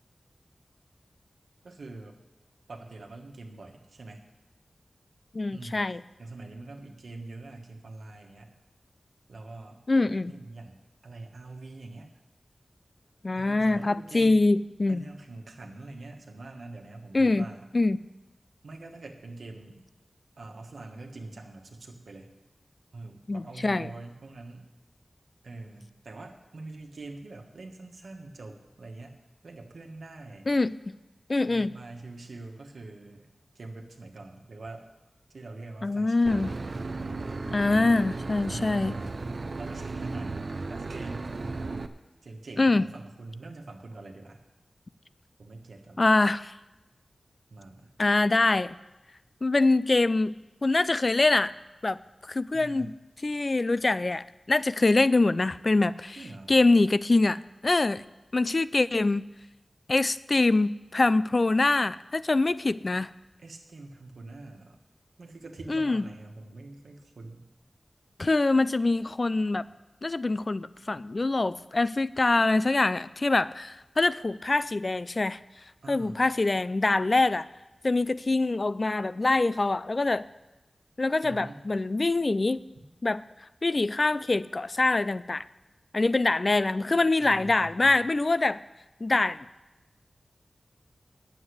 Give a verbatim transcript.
ก็คือปกติเราก็เล่นเกมบ่อยใช่ไหมอืมอืมใช่อย่างสมัยนี้มันก็มีเกมเยอะอะเกมออนไลน์อย่างเงี้ยแล้วก็อืมอืมเล่นอย่างอะไร อาร์ วี อย่างเงี้ยอ่าเออส่วนมากพับจีก็เป็นเกมอืมเป็นแนวแข่งขันอะไรเงี้ยส่วนมากนะเดี๋ยวนี้ผมอืมคิดว่าอืมไม่ก็ถ้าเกิดเป็นเกมออฟไลน์มันก็จริงจังแบบสุดๆไปเลยเออแบบเอาตัใช่วพวกนั้นเออแต่ว่ามันมีเกมที่แบบเล่นสั้นๆจบอะไรเงี้ยเล่นกับเพื่อนได้อืมอืมอืมสบายๆชิลๆก็คือเกมเว็บสมัยก่อนหรือว่าที่เราเรียกอ่ว่าแฟลชเกมาอ่าใช่ใช่เราไปใช้ขนาดแฟลชเกมเจ๋งอืมๆของฝั่งคุณเริ่มจากฝั่งคุณก่อนเลยดีกว่าผมไม่เกียดก่อนอ่เลยามาอ่าได้มันเป็นเกมคุณน่าจะเคยเล่นอ่ะแบบคือเพื่อนอ่าที่รู้จักเนี่ยน่าจะเคยเล่นกันหมดนะเป็นแบบจริงเหรอเกมหนีกระทิงอ่ะเออมันชื่อเกม Extreme Pamplona ถ้าจำไม่ผิดนะเอสติมพัมพูน่าเหรอมันคือกระทิงอืม ประมาณไหนอะผมไม่ไม่คุ้นคือมันจะมีคนแบบน่าจะเป็นคนแบบฝั่งยุโรปแอฟริกาอะไรสักอย่างอะที่แบบเขาจะผูกผ้าสีแดงใช่ไหมเขาอ่าจะผูกผ้าสีแดงด่านแรกอะจะมีกระทิงออกมาแบบไล่เขาอะแล้วก็จะแล้วก็จะแบบอืมเหมือนวิ่งหนีแบบวิ่งหนีข้ามเขตก่อสร้างอะไรต่างๆอันนี้เป็นด่านแรกนะคือมันมีหอ่ลายด่านมาากไม่รู้ว่าแบบด่าน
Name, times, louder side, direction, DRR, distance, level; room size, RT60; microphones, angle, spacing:
voice 1, 1.6-2.2 2.7-4.2 5.5-5.8 6.2-8.5 9.3-9.8 10.2-10.8 11.0-12.1 13.3-14.4 14.9-17.7 18.6-19.9 20.4-22.3 22.9-24.6 25.4-29.2 29.4-30.5 31.4-33.3 33.5-34.9 35.3-36.4 38.4-39.2 39.6-41.3 42.2-44.4 45.4-46.0 47.5-47.9 52.5-53.0 56.2-56.5 63.4-64.8 65.2-67.5 75.8-76.2 81.2-81.6 82.8-82.9 87.2-88.0, right 2 dB, 85° right, 2 dB, 1.3 m, -44 dB
voice 2, 5.3-6.0 9.9-10.4 13.2-15.0 17.1-17.5 17.7-18.0 23.3-23.9 30.5-30.8 31.3-31.7 35.8-36.5 37.5-38.9 42.6-42.9 46.0-46.5 48.0-48.7 49.4-50.4 50.6-51.5 51.8-52.0 52.3-52.9 53.2-58.0 58.3-59.2 59.9-63.1 65.7-66.0 68.2-69.7 70.0-75.4 75.9-77.5 77.8-80.2 81.0-82.6 83.0-83.2 83.6-85.4 85.9-88.6 89.0-89.4, left 2 dB, 50° left, 16 dB, 0.4 m, -24 dB
Boat Water vehicle / Engine, 36.3-41.9, right 3 dB, 65° right, 0.6 m, -35 dB
9.6 x 7.3 x 8.2 m, 1.0 s
cardioid pair, 50°, 0 cm